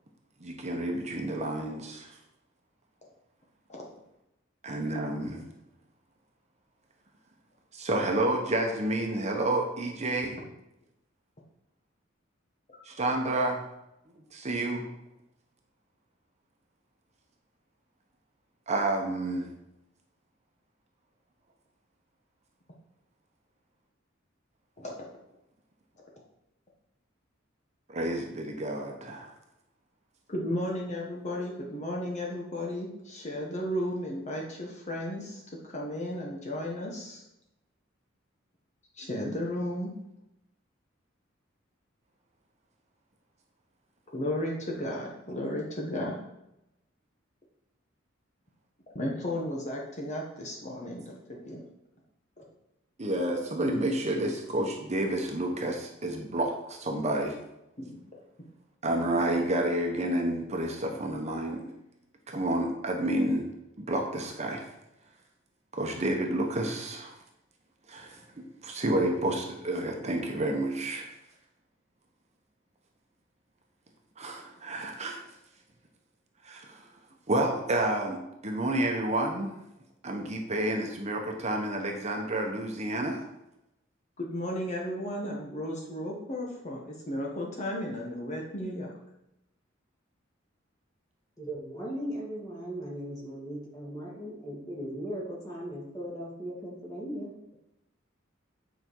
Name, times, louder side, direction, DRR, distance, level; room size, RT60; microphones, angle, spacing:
voice 1, 0.4-2.1 4.6-5.4 7.7-10.4 12.8-13.6 14.3-14.8 18.7-19.5 27.9-29.3 53.0-57.4 58.8-61.6 62.3-63.5 63.8-64.6 65.7-67.1 67.9-68.2 68.6-71.0 74.2-75.2 76.4-76.8 77.3-79.5 80.0-83.2, right 1 dB, 35° right, 2 dB, 1.1 m, -30 dB
voice 2, 24.8-25.1 30.3-37.2 38.9-39.9 44.1-46.2 48.9-51.6 52.4-52.5 57.8-58.2 84.2-88.9, left 1 dB, 35° left, -1 dB, 1.3 m, -34 dB
voice 3, 91.4-97.3, equal, 20° left, -4 dB, 2.5 m, -38 dB
9.4 x 5.2 x 4.7 m, 0.88 s
head